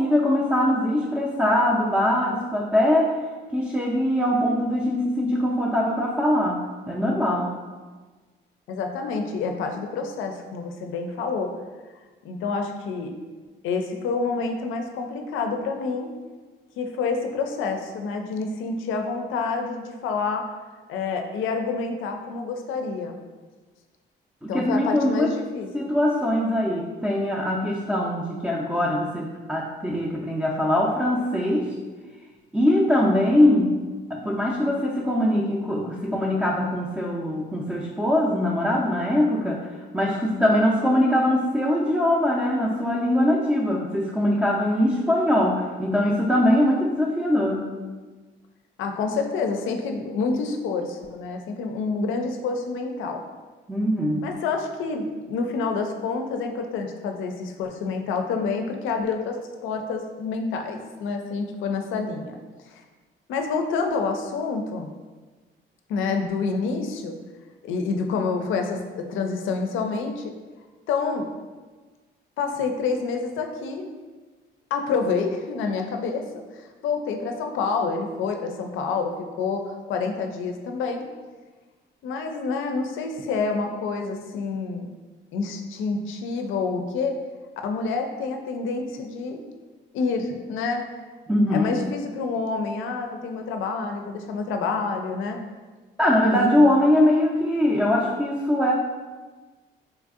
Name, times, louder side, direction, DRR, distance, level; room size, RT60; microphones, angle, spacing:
voice 1, 0.0-3.2 3.5-6.6 6.9-7.5 24.4-25.3 25.7-31.7 32.5-33.7 34.1-39.6 39.9-47.7 53.7-54.3 91.3-91.8 96.0-98.7, left 1 dB, 5° right, -4 dB, 0.4 m, -22 dB
voice 2, 8.7-11.5 12.2-13.1 13.6-16.1 16.8-20.5 20.9-23.2 24.5-25.7 48.8-53.2 54.2-59.4 59.6-62.4 62.7-62.8 63.3-64.9 65.9-67.2 67.6-70.3 70.9-71.3 72.4-73.9 74.7-76.3 76.8-81.1 82.0-84.9 85.3-87.2 87.6-89.4 89.9-90.8 91.5-95.4 96.3-96.7, left 4 dB, 85° left, 4 dB, 0.4 m, -28 dB
4.0 x 2.6 x 2.4 m, 1.3 s
cardioid pair, 90°, 20 cm